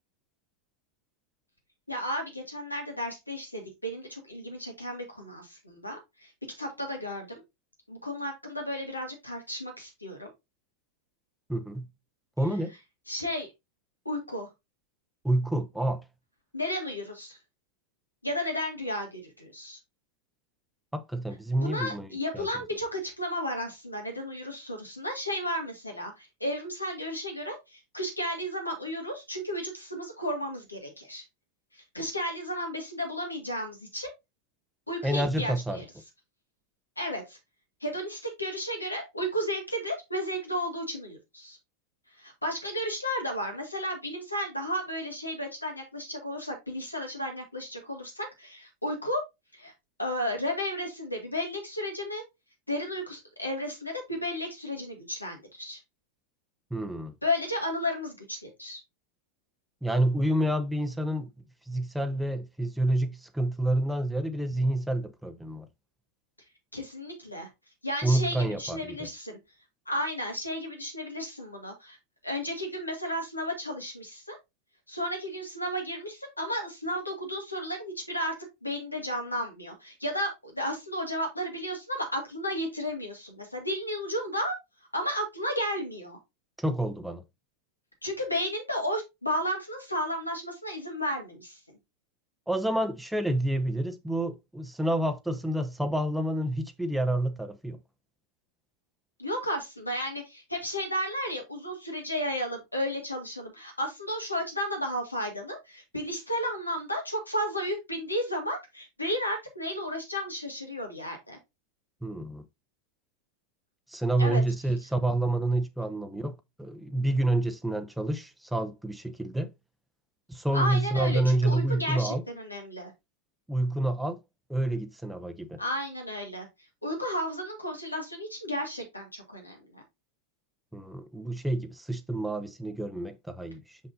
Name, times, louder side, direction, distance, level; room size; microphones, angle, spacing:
voice 1, 1.9-7.4 7.9-10.3 13.1-13.5 14.1-14.5 16.5-17.4 18.2-19.8 21.6-31.2 31.9-34.1 34.9-35.8 37.0-37.4 37.8-41.6 42.2-49.2 49.5-49.7 50.0-52.2 52.7-55.8 57.2-58.8 66.7-67.5 67.8-69.4 69.9-72.0 72.2-74.4 74.9-78.3 78.6-84.5 84.9-86.2 88.0-91.8 99.2-111.4 114.2-114.4 120.5-122.9 125.6-126.5 126.8-129.8, equal, 85° left, 2.1 m, -33 dB
voice 2, 11.5-11.9 12.4-12.7 15.2-16.1 20.9-22.1 22.3-22.5 35.0-35.8 56.7-57.1 59.8-61.3 61.7-65.7 68.0-69.1 86.6-87.2 92.5-97.8 112.0-112.4 113.9-119.5 120.3-122.2 123.5-124.2 124.5-125.6 130.7-133.8, right 1 dB, 5° right, 0.6 m, -28 dB
6.5 x 5.3 x 2.7 m
figure-of-eight pair, 90°, 0 cm